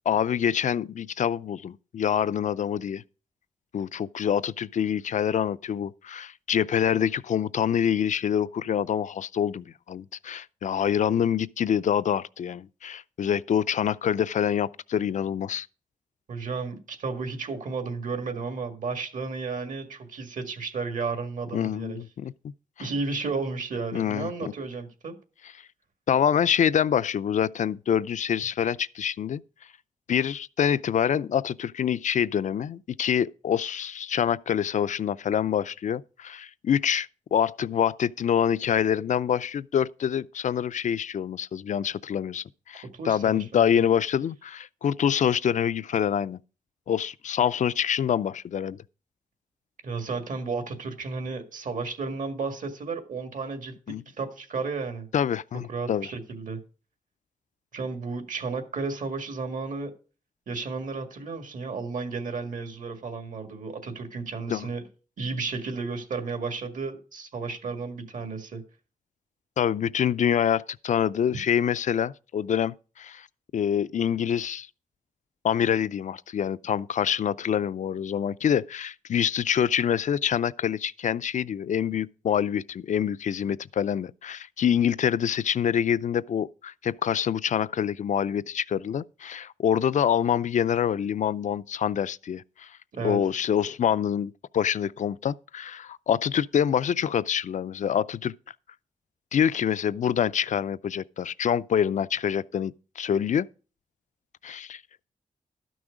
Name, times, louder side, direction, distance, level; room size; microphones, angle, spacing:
voice 1, 0.1-3.0 3.7-15.7 21.5-22.3 23.9-24.5 26.1-29.4 30.1-46.4 46.9-48.8 53.9-54.0 55.1-56.1 64.5-64.7 69.6-73.3 73.5-74.7 75.4-92.7 93.0-98.3 99.3-103.5 104.4-104.8, left 8 dB, 60° left, 0.4 m, -26 dB
voice 2, 16.3-22.0 22.8-25.1 42.9-43.6 49.8-53.8 54.2-55.1 55.7-56.6 57.7-59.9 60.5-64.8 65.2-68.6 92.9-93.2, right 4 dB, 70° right, 1.9 m, -33 dB
12.5 x 6.2 x 5.0 m
cardioid pair, 80°, 14 cm